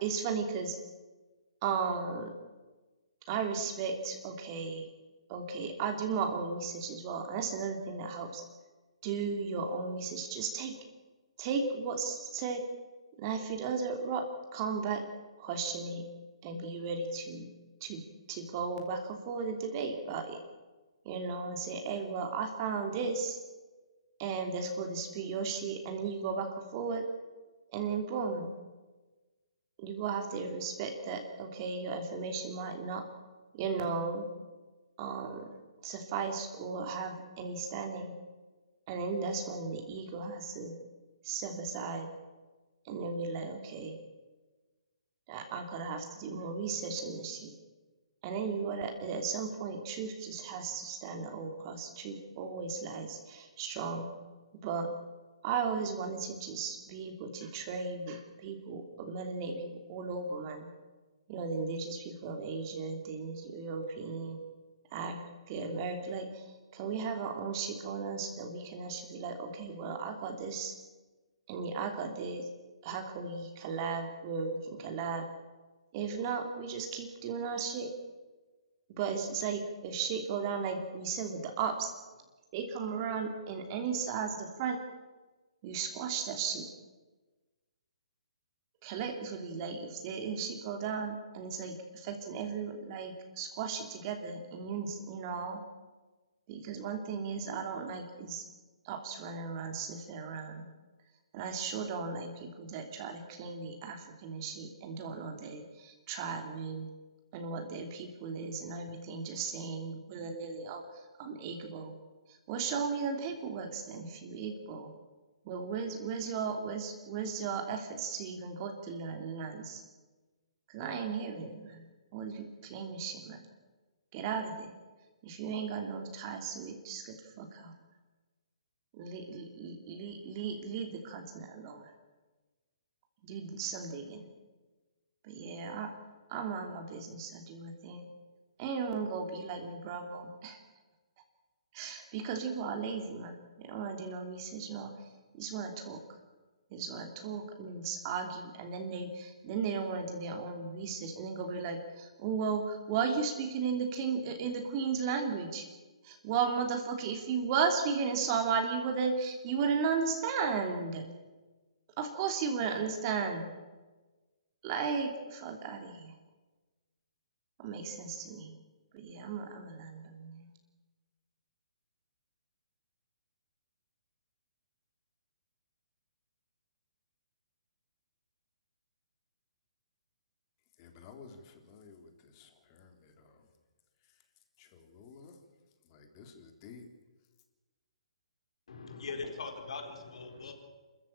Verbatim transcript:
it's funny because um I respect, okay, okay, I do my own research as well, and that's another thing that helps. Do your own research. Just take take what's said. Now if it doesn't rock, come back, question it, and be ready to to to go back and forth and debate about it. You know, and say, hey, well, I found this, and let's go dispute your shit, and then you go back and forward, and then boom. You will have to respect that, okay, your information might not, you know, um, suffice or have any standing. And then that's when the ego has to step aside and then be like, okay, I'm gonna have to do more research on this shit. And then you gotta, at some point, truth just has to stand across. The truth always lies strong. But I always wanted to just be able to trade with people, melanate people all over, man. You know, the indigenous people of Asia, the European, Africa, America. Like, can we have our own shit going on so that we can actually be like, okay, well, I got this, and yeah, I got this. How can we collab where we can collab? If not, we just keep doing our shit. But it's, it's like, if shit go down, like we said with the ops, they come around in any size of the front, you squash that shit. Collectively, like, if, they, if shit go down and it's like affecting everyone, like, squash it together in unison, you know? Because one thing is, I don't like is ops running around, sniffing around. And I sure don't like people that try to claim they African and shit and don't know their tribe and, and what their people is and everything, just saying willy-nilly, oh, I'm Igbo. Well, show me the paperworks then if you Igbo. Well, where's where's your where's where's your efforts to even go to the lands? Cause I ain't hearing it, man. All these people claiming shit, man. Get out of there. If you ain't got no ties to it, just get the fuck out. Leave, leave, leave, leave the continent alone. Do some digging. But yeah, I, I mind my business. I do my thing. Anyone gonna be like me, bravo. Because people are lazy, man. They don't want to do no research, no. They just want to talk. They just want to talk and then just argue, and then they then they don't want to do their own research, and then go be like, oh, well, why are you speaking in the king in the queen's language? Well, motherfucker, if you were speaking in Somali, you wouldn't you wouldn't understand. Of course you wouldn't understand. Like, fuck out of here. That makes sense to me. But yeah, I'm a, I'm a land. But I wasn't familiar with this pyramid, um, Cholula. Like, this is deep. Yeah, they talked about it in this whole book.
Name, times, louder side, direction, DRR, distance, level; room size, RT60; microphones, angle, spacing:
voice 1, 0.0-0.8 1.6-2.3 3.3-4.9 5.3-8.4 9.0-10.7 11.4-12.6 13.2-14.2 14.5-15.1 15.4-16.0 16.4-17.5 17.8-18.0 18.3-20.4 21.0-23.4 24.2-27.1 27.7-28.6 29.8-33.0 33.5-34.2 35.0-35.5 35.8-38.2 38.9-40.8 41.2-42.1 42.8-44.0 45.3-47.5 48.2-54.1 54.5-54.9 55.4-60.7 61.3-64.4 64.9-66.4 66.7-70.7 71.5-72.5 72.8-75.3 75.9-77.9 79.0-81.9 82.5-84.8 85.6-86.7 88.8-95.6 96.5-98.4 98.8-100.7 101.3-106.9 107.3-110.8 111.2-111.9 112.5-114.9 115.4-119.8 120.7-121.9 122.1-123.4 124.1-124.7 125.2-127.7 128.9-131.9 133.2-134.3 135.2-135.9 136.3-138.1 138.6-140.6 141.7-144.9 145.3-146.0 146.7-155.7 156.0-161.1 162.0-163.5 164.6-166.1 167.6-168.5 168.9-170.5, right 5 dB, 35° right, 4 dB, 3.1 m, -35 dB
voice 2, 180.8-183.5 184.1-184.2 184.6-185.4 185.8-186.9, left 5 dB, 35° left, 5 dB, 3.7 m, -53 dB
voice 3, 188.7-190.5, left 4 dB, 70° left, 5 dB, 4.2 m, -41 dB
27.5 x 14.5 x 8.9 m, 1.3 s
hypercardioid pair, 140°, 3 cm